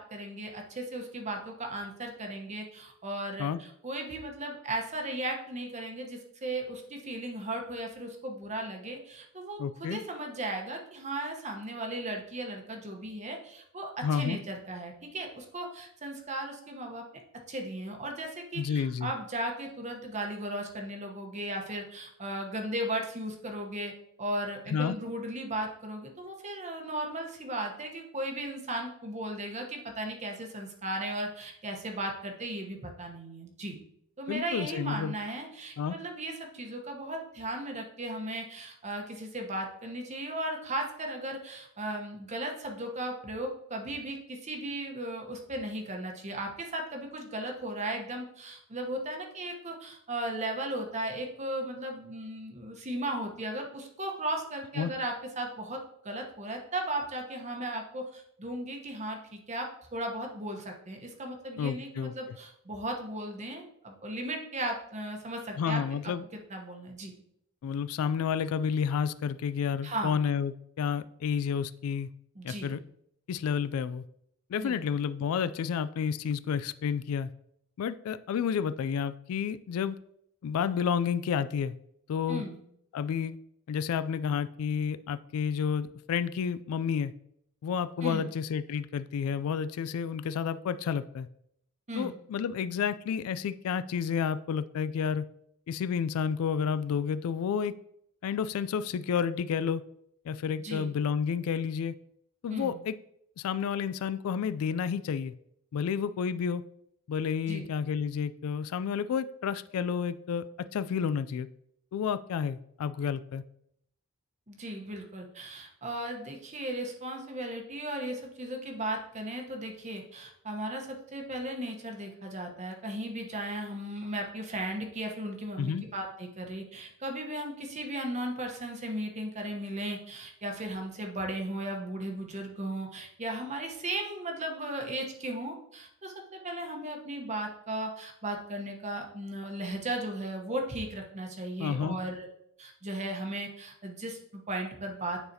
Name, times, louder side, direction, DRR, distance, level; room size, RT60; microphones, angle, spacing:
voice 1, 0.0-17.0 17.5-23.9 24.2-33.8 34.2-66.1 66.5-67.1 69.8-70.2 72.4-72.8 74.6-74.8 82.3-82.6 88.0-88.3 91.9-92.1 100.6-100.9 102.5-102.8 107.5-107.7 114.5-142.3 142.6-145.3, right 1 dB, 30° right, 3 dB, 0.9 m, -36 dB
voice 2, 9.6-10.0 14.0-14.4 18.6-19.1 24.7-24.9 34.3-35.1 35.8-36.0 54.8-54.9 61.6-62.4 65.6-66.2 67.6-72.1 72.4-72.8 73.3-74.0 74.5-77.3 77.8-80.0 80.4-81.8 82.1-82.5 82.9-83.4 83.7-87.1 87.6-91.3 91.9-95.3 95.7-97.7 98.2-99.8 100.2-102.0 102.4-103.0 103.4-105.3 105.7-106.7 107.1-111.5 111.9-113.4 125.6-125.8 141.6-142.0, left 7 dB, 75° left, 14 dB, 0.3 m, -30 dB
9.4 x 4.0 x 2.7 m, 0.74 s
head